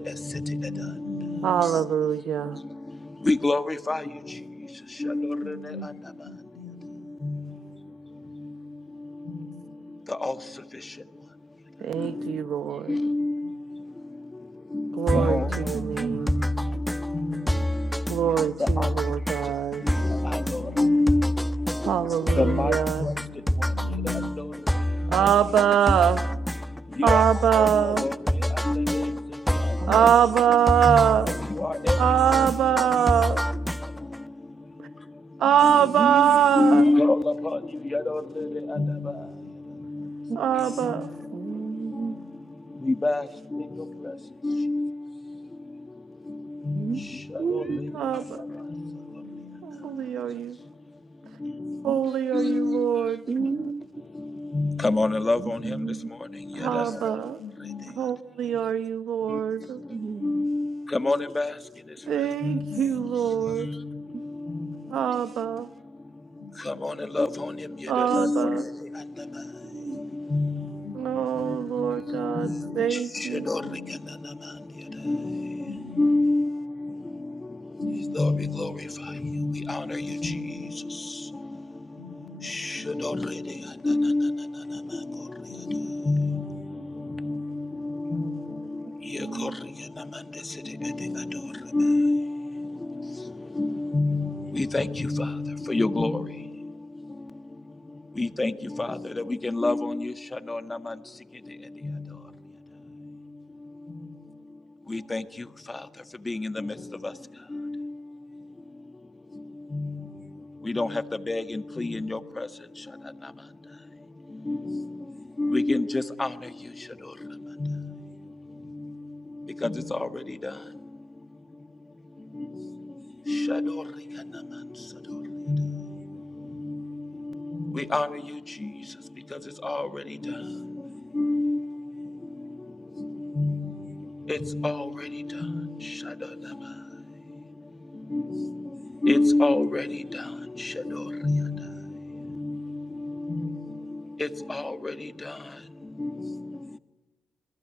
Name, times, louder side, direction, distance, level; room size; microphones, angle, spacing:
voice 1, 0.7-1.9 5.4-5.9 6.2-6.9 9.2-9.8 13.2-13.6 15.2-15.9 18.1-18.6 19.8-21.1 22.1-22.7 23.7-24.3 29.9-30.1 35.4-35.6 38.7-38.9 39.4-39.6 41.7-42.4 49.2-49.7 53.4-53.7 57.4-57.9 62.7-63.5 66.4-67.2 68.1-68.6 70.8-71.6 72.2-72.9 73.2-74.0 75.7-76.3 77.8-78.5 80.1-80.8 82.0-83.0 85.5-86.0, left 5 dB, 90° left, 2.1 m, -43 dB
voice 2, 1.4-2.6 11.8-13.0 14.9-16.4 18.1-19.8 21.8-23.1 25.1-26.2 27.0-28.1 29.9-31.3 32.0-33.4 35.4-36.9 40.3-41.1 47.9-48.4 49.6-50.6 51.8-53.2 56.5-57.4 57.9-59.8 62.1-63.7 64.9-65.7 67.9-68.6 70.9-72.5 72.7-73.5, right 9 dB, 70° right, 1.3 m, -23 dB
voice 3, 3.3-3.6 3.9-4.0 5.0-5.1 7.2-7.4 10.2-10.3 12.9-13.3 15.1-15.5 17.1-17.5 18.8-18.9 20.8-21.2 22.4-22.7 23.0-23.2 27.0-27.2 28.0-28.1 28.7-29.1 30.9-31.2 31.8-32.0 35.6-35.7 36.6-37.2 37.9-38.5 38.8-39.1 40.8-40.9 42.9-43.2 44.4-44.9 46.7-46.9 52.3-52.8 54.5-55.4 56.7-56.8 60.2-60.6 60.9-61.5 62.4-62.7 64.5-64.7 66.8-67.3 68.0-68.5 70.3-70.7 72.4-72.6 73.5-73.6 75.1-75.2 76.0-76.4 77.8-78.7 79.3-79.8 80.2-80.4 83.0-83.2 83.9-84.3 86.1-86.5 88.1-88.3 89.4-89.5 91.7-92.2 93.6-93.7 93.9-96.3 98.2-98.5 99.5-99.8 105.1-105.2 109.7-110.0 110.7-110.9 111.3-111.4 111.8-112.0 114.5-114.6 115.4-115.8 117.6-117.9 119.6-119.8 123.3-123.6 125.5-125.8 127.5-128.1 129.7-129.8 131.2-131.6 133.4-133.7 134.3-134.4 134.6-134.7 135.4-135.7 139.0-139.8 141.2-141.6 143.3-143.6, left 2 dB, 20° left, 1.7 m, -24 dB
sound 1, 15.1-34.2, equal, 5° left, 1.2 m, -28 dB
voice 4, 15.7-16.3 25.9-26.0 29.8-30.0 33.7-33.8 36.0-36.3 40.3-40.4 41.3-42.2 46.7-47.0 47.4-47.8 51.9-52.0 53.3-53.8 55.4-56.1 59.9-60.4 69.6-70.0 89.1-89.6, right 4 dB, 40° right, 1.3 m, -31 dB
28.5 x 21.5 x 9.5 m
cardioid pair, 90°, 0 cm